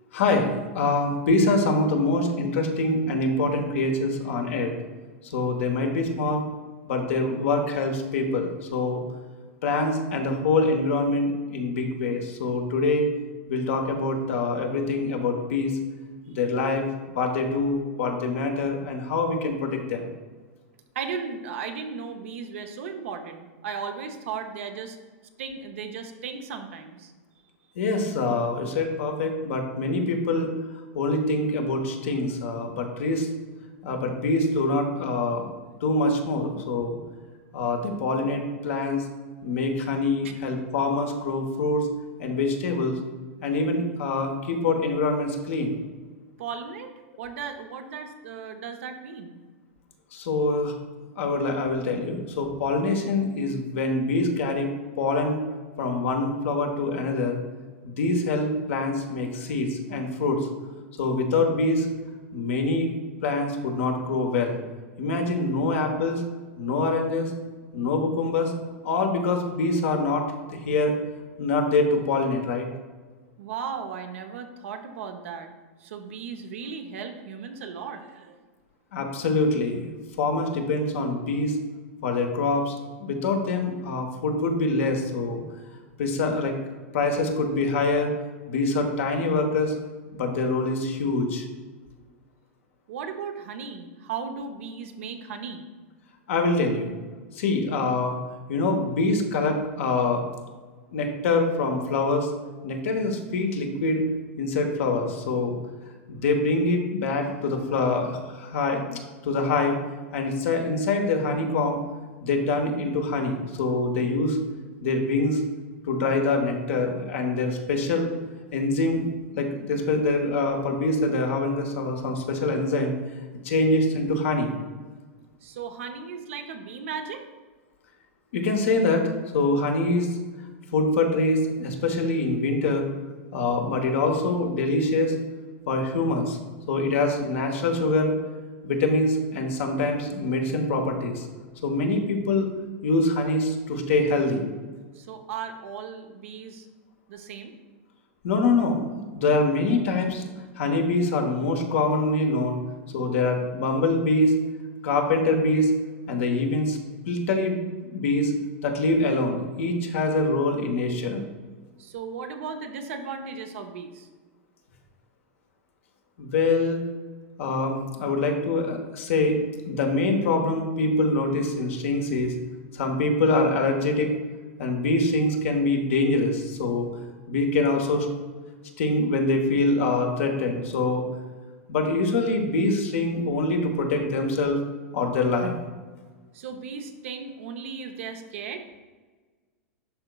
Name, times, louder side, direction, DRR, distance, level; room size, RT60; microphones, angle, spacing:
voice 1, 0.1-4.7 5.2-6.4 6.9-9.0 9.6-13.1 13.5-15.8 16.3-20.1 27.8-30.5 30.9-33.3 33.8-35.4 35.8-37.0 37.5-39.0 39.4-41.9 42.2-43.0 43.4-45.8 50.1-50.7 51.2-54.7 55.0-55.4 55.8-57.4 57.8-60.5 61.0-61.9 62.3-62.9 63.2-64.6 65.0-66.2 66.6-67.3 67.7-68.5 68.8-70.3 70.5-71.0 71.4-72.6 78.9-79.9 80.2-81.6 82.0-85.4 86.0-86.5 86.9-88.1 88.5-89.7 90.1-91.4 96.3-96.9 97.3-98.2 98.5-100.2 100.9-102.3 102.6-104.1 104.4-105.6 106.1-109.8 110.1-111.8 112.2-114.4 114.8-115.4 115.9-118.1 118.5-119.1 119.3-122.9 123.4-124.5 128.3-130.1 130.7-132.9 133.3-135.1 135.7-136.4 136.7-138.1 138.6-141.3 141.6-142.5 142.8-144.4 148.2-150.2 150.6-152.6 152.9-154.4 154.8-155.7 156.1-156.8 157.1-157.6 157.9-158.3 158.6-161.2 166.2-166.8 167.4-169.4 169.7-172.3 172.7-174.1 174.6-176.9 177.3-178.1 178.8-181.0 181.7-184.6 184.9-185.5, left 2 dB, 75° left, 3 dB, 1.0 m, -24 dB
voice 2, 20.9-25.0 25.4-27.1 46.4-46.9 47.2-49.4 73.4-75.5 75.8-78.4 92.9-95.6 125.4-127.2 144.9-146.7 147.1-147.5 161.8-164.1 186.3-188.6, right 6 dB, 70° right, 6 dB, 0.7 m, -36 dB
11.5 x 3.9 x 2.3 m, 1.4 s
hypercardioid pair, 105°, 7 cm